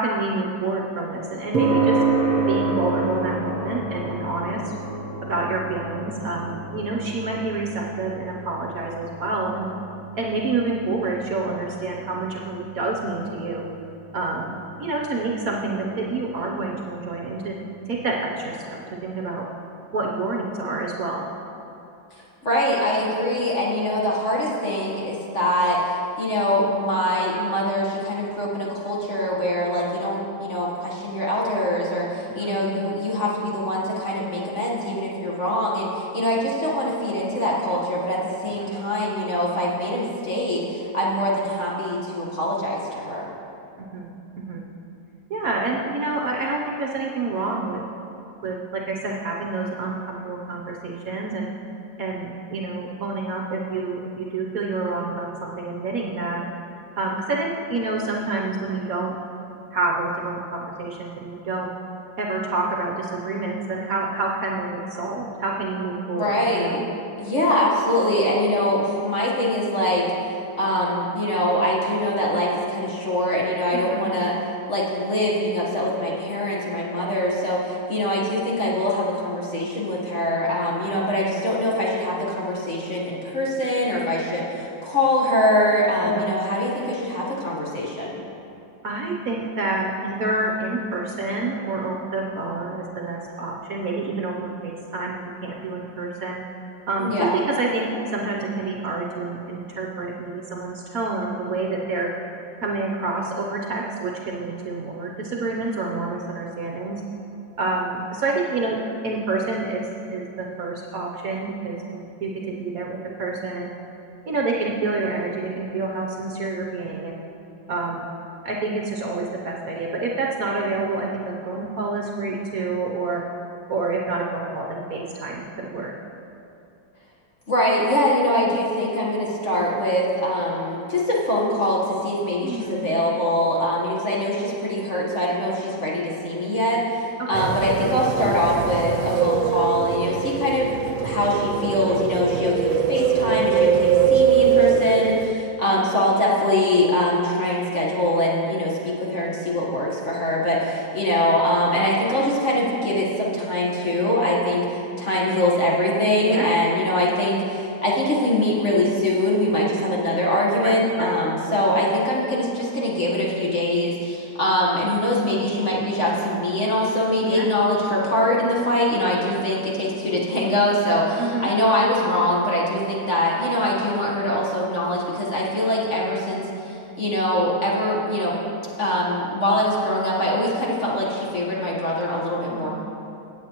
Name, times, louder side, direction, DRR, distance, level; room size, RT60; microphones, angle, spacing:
voice 1, 0.0-2.0 2.5-4.8 5.2-9.7 10.2-13.7 14.1-17.6 17.9-19.5 19.9-21.3 32.3-32.5 38.5-38.7 43.9-44.7 45.3-47.8 48.4-51.5 52.0-56.4 57.0-59.2 59.7-61.7 62.2-66.8 73.8-74.1 80.8-81.1 86.0-86.3 88.8-96.4 96.9-102.1 102.6-107.0 107.6-113.7 114.3-117.2 117.7-118.1 118.4-123.2 123.7-125.9 132.4-132.7 137.2-137.4 156.3-156.5 160.6-161.1 167.2-167.5 171.2-171.5 182.5-182.7, right 3 dB, 60° right, -1 dB, 1.1 m, -28 dB
sound 1, 1.5-18.0, right 3 dB, 35° right, 0.8 m, -30 dB
voice 2, 22.4-25.8 26.2-43.3 66.1-66.8 67.2-70.3 70.6-74.3 74.7-88.2 97.0-97.4 127.5-178.4 178.8-182.7, left 1 dB, 40° left, -4 dB, 1.5 m, -23 dB
sound 2, 137.3-145.3, right 9 dB, 85° right, 1.3 m, -22 dB
17.0 x 7.9 x 3.0 m, 2.8 s
omnidirectional pair, 2.0 m